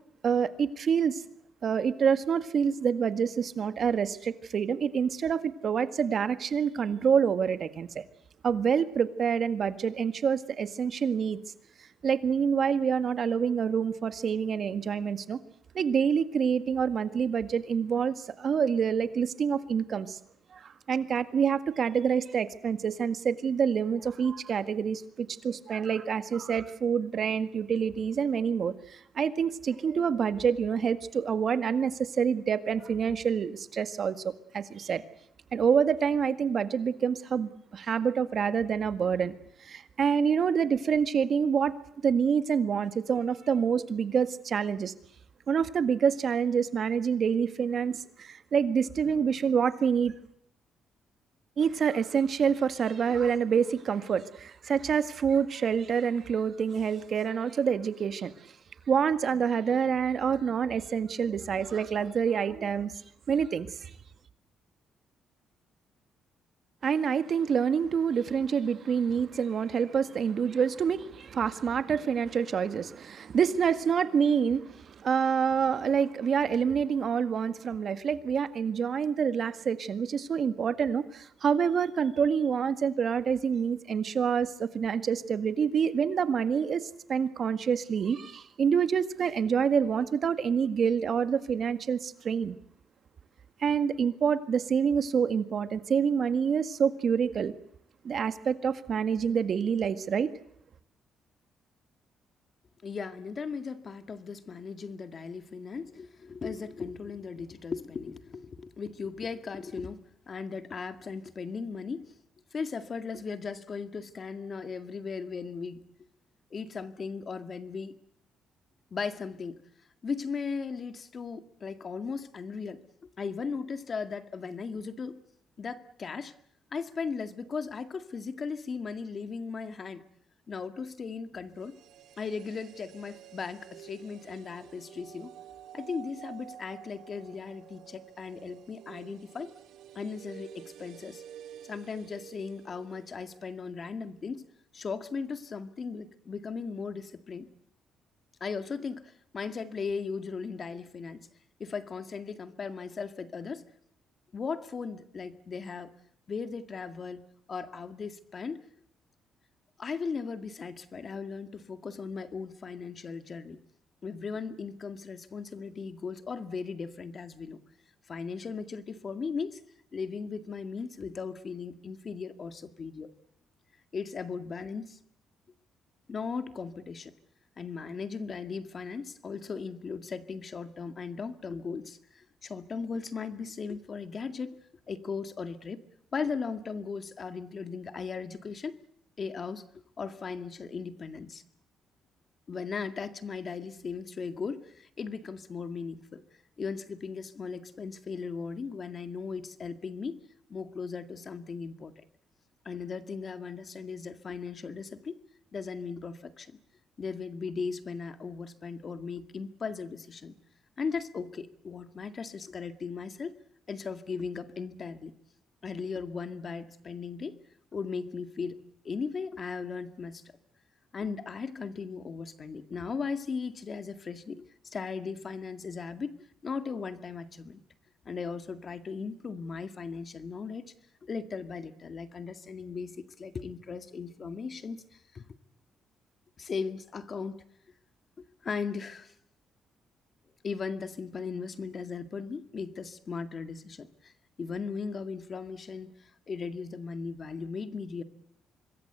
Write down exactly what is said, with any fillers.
uh, it feels uh, it does not feels that budgets is not a restrict freedom. It instead of it provides a direction and control over it, I can say. A well prepared and budget ensures the essential needs, like meanwhile we are not allowing a room for saving and enjoyments, no. Like daily creating or monthly budget involves a li- like listing of incomes, and cat we have to categorize the expenses and settle the limits of each categories which to spend, like as you said, food, rent, utilities, and many more. I think sticking to a budget, you know, helps to avoid unnecessary debt and financial stress also, as you said. And over the time, I think budget becomes a habit of rather than a burden. And you know, the differentiating what the needs and wants, it's one of the most biggest challenges. One of the biggest challenges managing daily finance, like distinguishing between what we need. Needs are essential for survival and basic comforts, such as food, shelter, and clothing, healthcare, and also the education. Wants, on the other hand, are non essential desires like luxury items, many things. And I think learning to differentiate between needs and want help us the individuals to make far smarter financial choices. This does not mean uh, like we are eliminating all wants from life. Like we are enjoying the relaxation, which is so important. No, however, controlling wants and prioritizing needs ensures the financial stability. We, when the money is spent consciously, individuals can enjoy their wants without any guilt or the financial strain. And import the saving is so important. Saving money is so critical, the aspect of managing the daily lives, right? Yeah, another major part of this managing the daily finance is that controlling the digital spending. With U P I cards, you know, and that apps and spending money feels effortless. We are just going to scan uh, everywhere when we eat something or when we buy something, which may leads to like almost unreal. I even noticed uh, that when I use it to the cash, I spend less because I could physically see money leaving my hand. Now to stay in control, I regularly check my bank statements and app histories, you know. I think these habits act like a reality check and help me identify unnecessary expenses. Sometimes just saying how much I spend on random things shocks me into something like becoming more disciplined. I also think mindset play a huge role in daily finance. If I constantly compare myself with others, what phone like they have, where they travel, or how they spend, I will never be satisfied. I have learned to focus on my own financial journey. Everyone incomes, responsibility, goals are very different as we know. Financial maturity for me means living with my means without feeling inferior or superior. It's about balance, not competition. And managing daily finance also includes setting short term and long term goals. Short term goals might be saving for a gadget, a course, or a trip, while the long term goals are including higher education, a house, or financial independence. When I attach my daily savings to a goal, it becomes more meaningful. Even skipping a small expense feel rewarding when I know it's helping me move closer to something important. Another thing I've understand is that financial discipline doesn't mean perfection. There will be days when I overspend or make impulsive decisions, and that's okay. What matters is correcting myself instead of giving up entirely. Earlier, one bad spending day would make me feel anyway I have learned messed up and I'd continue overspending. Now I see each day as a freshly started finance is a habit, not a one-time achievement. And I also try to improve my financial knowledge little by little, like understanding basics like interest, informations, savings account, and even the simple investment has helped me make the smarter decision. Even knowing how inflammation it reduced the money value made me real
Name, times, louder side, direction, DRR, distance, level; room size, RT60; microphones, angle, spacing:
voice 1, 0.2-1.2 1.6-7.9 8.4-11.4 12.0-15.4 15.7-20.2 20.5-35.0 35.5-39.3 39.6-44.9 45.5-50.1 51.6-58.3 58.9-62.9 63.3-63.9 66.8-92.6 93.6-97.5 98.0-100.3, right 7 dB, 55° right, 11 dB, 1.8 m, -27 dB
voice 2, 102.8-112.1 112.5-115.9 116.5-117.9 118.9-119.6 120.0-122.8 123.2-125.2 125.6-126.3 126.7-130.1 130.5-131.8 132.2-135.3 135.7-139.5 140.0-141.2 141.7-144.4 144.7-147.5 148.4-151.3 151.6-153.6 154.3-155.9 156.3-158.6 159.8-163.6 164.0-167.6 168.1-169.6 169.9-173.1 173.9-175.0 176.1-177.1 177.6-184.6 184.9-185.9 186.1-188.8 189.2-189.7 190.0-191.4 192.5-196.2 196.6-200.2 200.5-201.9 202.7-205.2 205.5-206.5 207.0-210.3 210.8-213.3 213.7-215.1 215.6-217.4 217.7-218.6 218.8-220.2 220.9-226.2 226.4-227.6 228.1-230.7 231.0-234.8 235.1-235.2 236.4-237.4 238.4-239.1 240.4-244.1 244.4-248.0, left 5 dB, 45° left, 10 dB, 2.0 m, -37 dB
sound 1, 131.4-143.5 143.8-143.9, right 11 dB, 80° right, 2.5 m, -50 dB
26.0 x 21.5 x 8.1 m, 0.71 s
cardioid pair, 90°, 0 cm